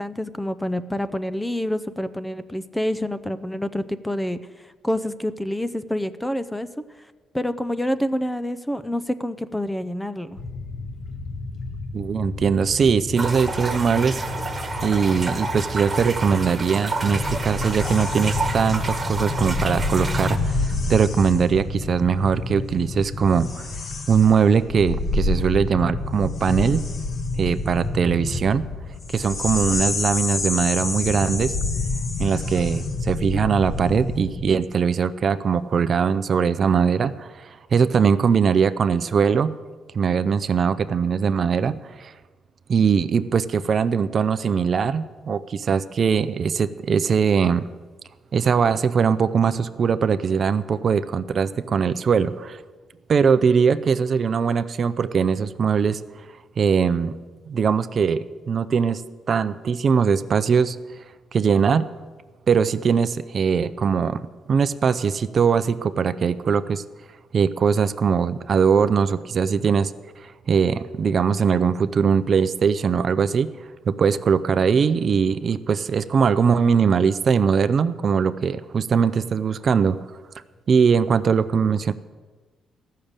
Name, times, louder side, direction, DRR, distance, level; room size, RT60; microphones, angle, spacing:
voice 1, 0.0-6.7 7.3-10.4, left 1 dB, 10° left, 13 dB, 0.6 m, -27 dB
sound 1, 10.3-23.5, left 3 dB, 70° left, 1.7 m, -34 dB
voice 2, 11.9-14.2 14.8-23.7 24.1-26.8 27.4-28.6 29.1-31.6 32.2-39.5 39.9-42.1 42.7-47.7 48.3-52.6 53.1-56.0 56.6-57.2 57.5-59.0 59.3-60.8 61.3-61.9 62.5-64.2 64.5-66.8 67.3-69.9 70.2-73.5 73.9-80.0 80.7-81.9, right 6 dB, 50° right, 13 dB, 0.5 m, -21 dB
sound 2, 13.2-20.4, right 3 dB, 20° right, 1.5 m, -30 dB
sound 3, 17.1-34.6, left 3 dB, 50° left, 1.3 m, -28 dB
14.0 x 6.6 x 8.8 m, 1.4 s
cardioid pair, 90°, 0 cm